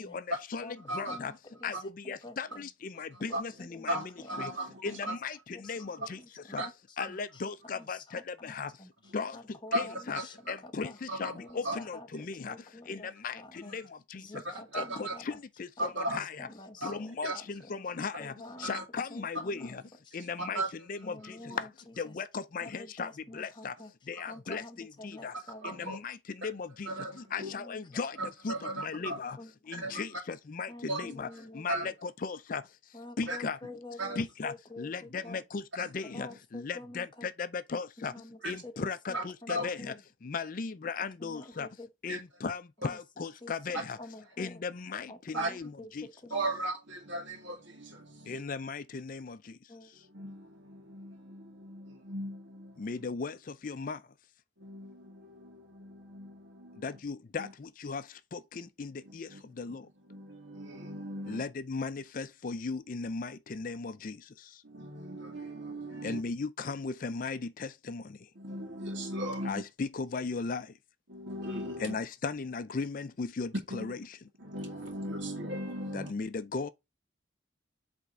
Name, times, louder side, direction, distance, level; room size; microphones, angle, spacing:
voice 1, 0.0-1.3 1.6-4.1 4.4-4.5 4.8-6.6 7.0-8.7 9.1-10.2 10.5-12.6 12.9-14.2 14.7-16.5 16.8-19.8 20.1-21.7 22.0-23.7 24.1-25.3 25.6-29.4 29.7-31.3 31.5-32.6 33.2-33.6 34.2-38.1 38.4-39.9 40.2-41.7 42.0-44.0 44.4-46.1 48.3-49.6 52.8-54.0 56.8-59.3 59.6-59.9 61.3-64.2 66.0-68.2 69.4-70.7 71.8-74.2 75.9-76.7, left 4 dB, 45° left, 0.4 m, -37 dB
voice 2, 2.0-2.6 3.2-3.9 4.2-4.5 4.9-5.0 5.5-6.7 7.1-7.2 7.7-8.9 9.3-10.3 10.6-11.0 11.4-13.7 14.1-15.4 15.8-17.7 18.2-18.7 19.1-19.8 20.0-20.2 21.0-21.7 22.1-22.2 22.6-23.9 24.3-25.8 27.5-28.0 29.4-29.9 30.7-31.9 32.9-35.4 36.1-37.3 38.0-40.0 41.2-41.9 42.8-43.0 43.4-43.5 44.0-44.6 45.1-45.9 46.2-46.4 49.7-49.9, left 2 dB, 25° left, 1.0 m, -48 dB
voice 3, 3.9-5.1 6.6-6.7 9.7-9.9 11.1-11.3 11.6-11.8 14.3-15.1 15.8-16.2 16.8-17.3 18.6-18.8 20.5-20.7 21.5-21.6 25.6-26.0 26.9-27.5 28.2-29.2 29.7-30.0 30.9-31.1 31.7-31.9 33.3-33.4 34.0-34.2 35.8-35.9 38.4-38.6 39.1-39.7 42.1-42.2 43.7-43.8 45.3-45.5 46.3-48.4 50.1-52.8 54.6-56.8 59.3-59.4 60.1-61.4 64.6-66.2 68.4-69.6 71.1-71.9 73.7-73.8 74.4-76.1, right 1 dB, 70° right, 1.9 m, -37 dB
8.2 x 3.5 x 4.1 m
head